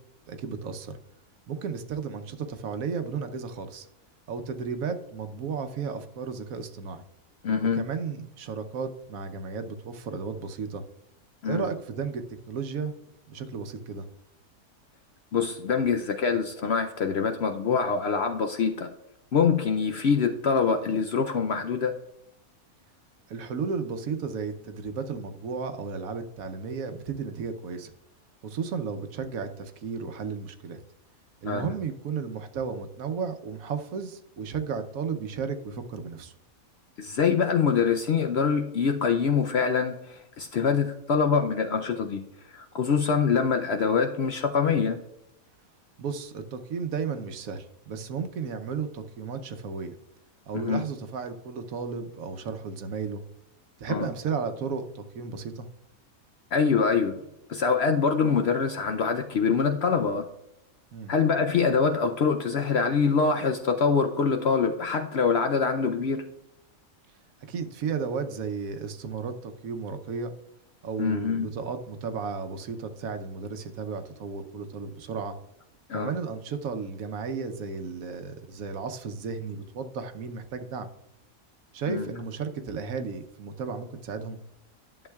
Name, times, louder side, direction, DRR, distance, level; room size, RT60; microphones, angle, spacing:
voice 1, 0.3-1.0 1.5-3.9 4.3-7.0 7.6-10.8 11.4-12.9 13.3-14.1 23.3-27.9 28.4-30.8 31.4-36.3 46.0-50.0 50.5-53.2 53.8-55.7 60.9-61.1 67.5-70.3 70.8-75.4 75.9-80.9 81.7-84.4, right 5 dB, 75° right, 9 dB, 1.1 m, -34 dB
voice 2, 7.4-7.9 11.4-11.7 15.3-18.9 19.3-21.9 31.5-31.7 37.0-45.0 50.5-50.8 53.9-54.1 56.5-57.2 57.5-60.3 61.1-66.2 71.0-71.5 75.9-76.1 81.9-82.1, left 5 dB, 65° left, 5 dB, 0.7 m, -25 dB
11.0 x 7.0 x 2.3 m, 0.84 s
omnidirectional pair, 1.5 m